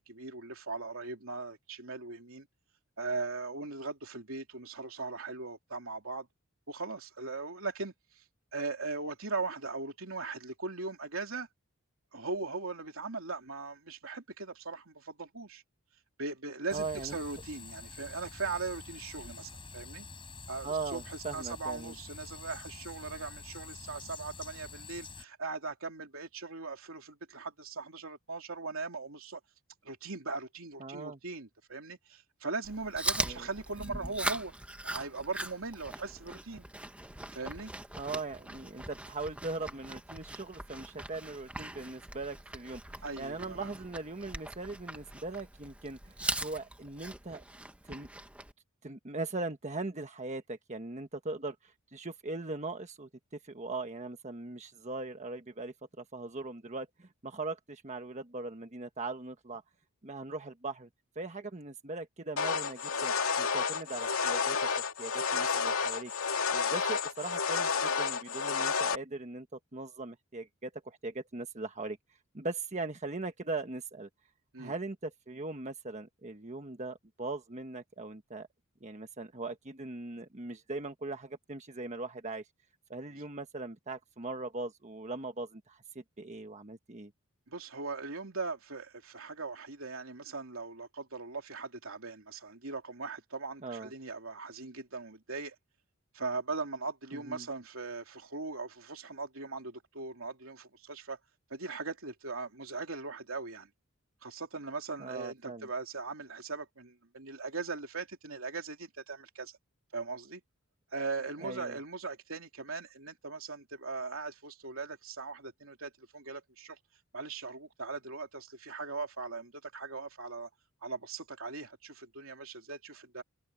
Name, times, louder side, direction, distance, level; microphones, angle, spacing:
voice 1, 0.0-2.5 3.0-6.3 6.7-8.2 8.5-11.5 12.1-15.6 16.2-20.0 20.5-29.4 29.8-34.5 34.8-36.6 37.3-37.7 43.0-43.7 74.5-74.7 83.1-83.2 87.5-95.5 96.1-101.2 101.5-103.7 104.2-109.6 109.9-110.4 110.9-116.8 117.1-120.5 120.8-123.2, right 3 dB, 75° right, 3.2 m, -39 dB
sound 1, 16.7-25.2, left 4 dB, 25° left, 6.8 m, -47 dB
voice 2, 16.7-17.2 20.6-21.9 30.8-31.2 33.2-33.5 38.0-47.4 47.8-48.1 48.8-53.1 53.4-59.6 60.0-60.9 61.1-66.1 66.5-72.0 72.3-74.1 74.6-78.5 78.8-82.5 82.9-85.8 86.2-87.1 93.6-93.9 97.1-97.5 105.0-105.7 111.4-111.8, right 3 dB, 35° right, 1.3 m, -40 dB
Chewing mastication, 32.6-48.5, right 1 dB, 5° right, 1.2 m, -40 dB
sound 2, 62.4-69.0, left 5 dB, 90° left, 2.4 m, -30 dB
head